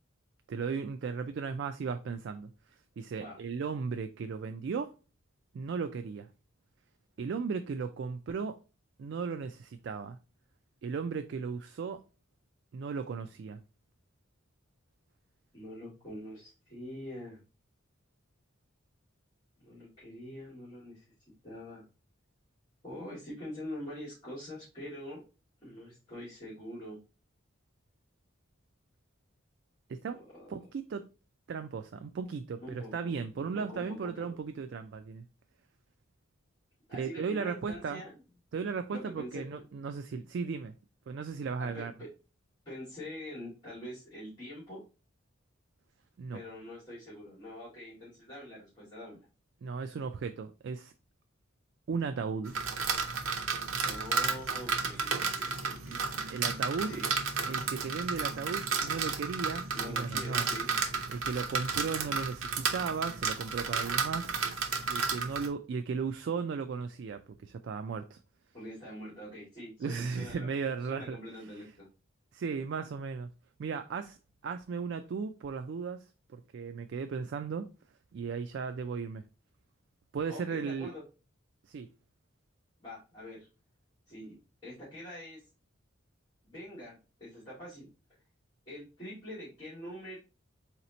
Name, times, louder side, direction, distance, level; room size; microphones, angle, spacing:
voice 1, 0.5-2.5 3.0-4.9 5.5-6.3 7.2-8.6 9.0-10.2 10.8-12.0 12.7-13.6 29.9-30.2 30.5-31.1 31.5-35.2 36.9-38.0 38.5-40.7 41.1-41.9 46.2-46.4 49.6-50.9 51.9-52.5 55.9-57.0 57.4-60.5 61.1-64.3 64.9-68.2 69.8-71.2 72.3-73.3 73.6-74.2 74.4-77.7 78.1-79.2 80.1-80.9 81.7-81.9, right 5 dB, 55° right, 0.3 m, -36 dB
voice 2, 15.5-17.4 19.6-21.1 21.4-21.8 22.8-25.2 25.6-27.0 30.1-30.5 32.6-34.3 36.9-38.1 38.9-39.6 41.6-42.1 42.7-44.8 46.3-49.3 53.5-56.0 56.9-57.1 59.7-60.8 68.5-70.5 70.9-71.9 80.3-81.0 82.8-83.5 84.1-84.3 84.6-85.4 86.4-87.9 88.7-90.2, left 1 dB, 25° left, 2.2 m, -45 dB
sound 1, 52.5-65.5, right 5 dB, 80° right, 0.7 m, -32 dB
4.0 x 2.9 x 3.8 m
head